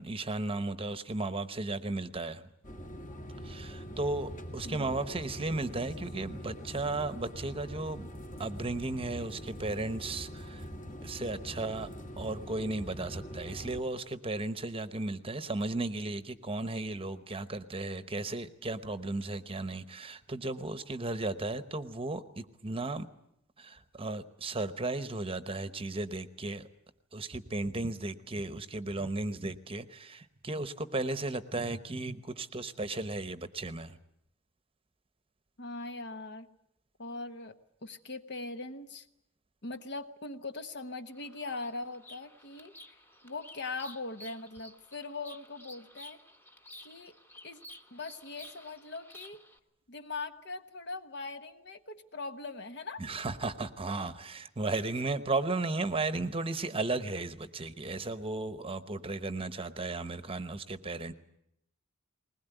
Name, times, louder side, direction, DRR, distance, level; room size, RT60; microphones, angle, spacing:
voice 1, 0.0-2.4 3.4-8.1 8.4-10.7 11.0-11.9 12.2-23.1 23.6-26.7 27.1-34.0 53.0-61.1, right 2 dB, 25° right, 12 dB, 0.9 m, -35 dB
sound 1, 2.6-13.8, equal, 40° left, 2.1 m, -43 dB
voice 2, 4.6-4.9 35.6-36.5 37.0-37.5 37.8-39.1 39.6-46.2 46.8-47.2 47.4-47.6 47.9-49.4 49.9-53.0 54.8-55.1, left 3 dB, 55° left, 9 dB, 1.2 m, -41 dB
Bird vocalization bird call bird song, 41.1-49.6, left 1 dB, 10° left, 1.2 m, -53 dB
20.5 x 20.0 x 9.1 m, 0.77 s
head